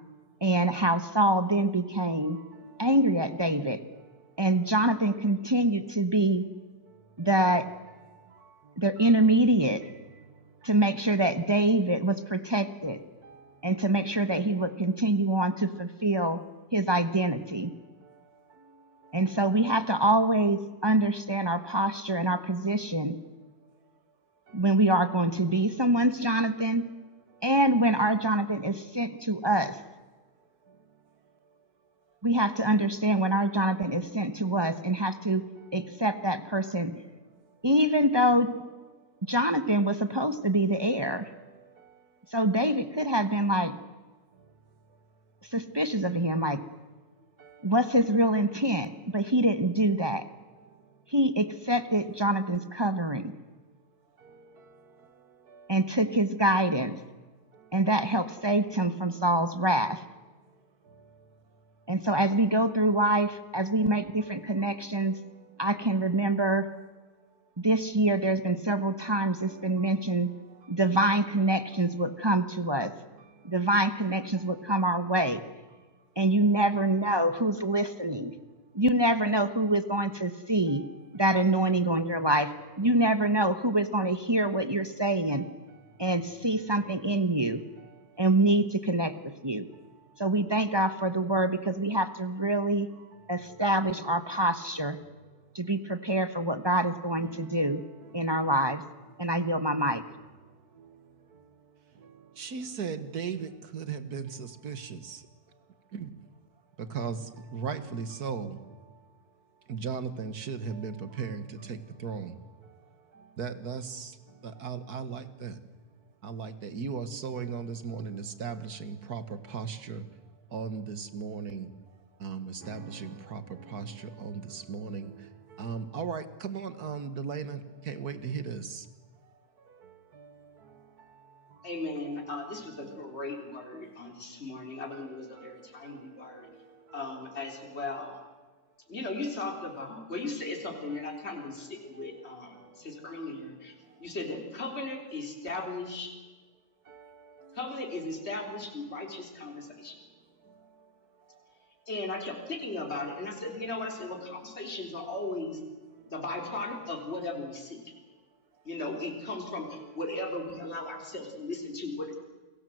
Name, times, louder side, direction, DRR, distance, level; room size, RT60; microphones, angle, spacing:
voice 1, 0.4-2.4 2.8-3.8 4.4-6.4 7.2-7.7 8.8-9.9 10.6-13.0 13.6-16.4 16.7-17.7 19.1-23.2 24.5-26.8 27.4-29.8 32.2-36.9 37.6-38.5 39.2-41.3 42.3-43.8 45.5-46.6 47.6-50.2 51.1-53.3 55.7-57.0 57.7-60.0 61.9-65.2 65.6-66.7 67.6-70.3 70.7-72.9 73.4-75.4 76.2-78.3 78.7-80.8 81.1-82.5 82.8-85.4 86.0-87.6 88.2-89.6 90.2-92.9 93.3-95.0 95.5-97.8 98.1-98.8 99.2-100.0, right 1 dB, 20° right, 10 dB, 1.0 m, -25 dB
voice 2, 102.4-105.2 105.9-106.1 106.9-107.2 107.5-108.6 109.7-112.3 113.4-114.1 114.4-115.6 116.2-120.0 120.5-121.7 122.2-125.1 125.5-127.6 127.9-128.8 140.9-141.0 146.9-147.0, right 6 dB, 75° right, 12 dB, 2.1 m, -37 dB
voice 3, 131.6-136.5 136.9-138.2 138.9-143.7 144.0-146.1 147.5-150.0 151.9-155.6 156.1-157.8 158.7-162.2, left 2 dB, 40° left, 2 dB, 4.1 m, -37 dB
29.5 x 21.5 x 7.9 m, 1.3 s
omnidirectional pair, 1.7 m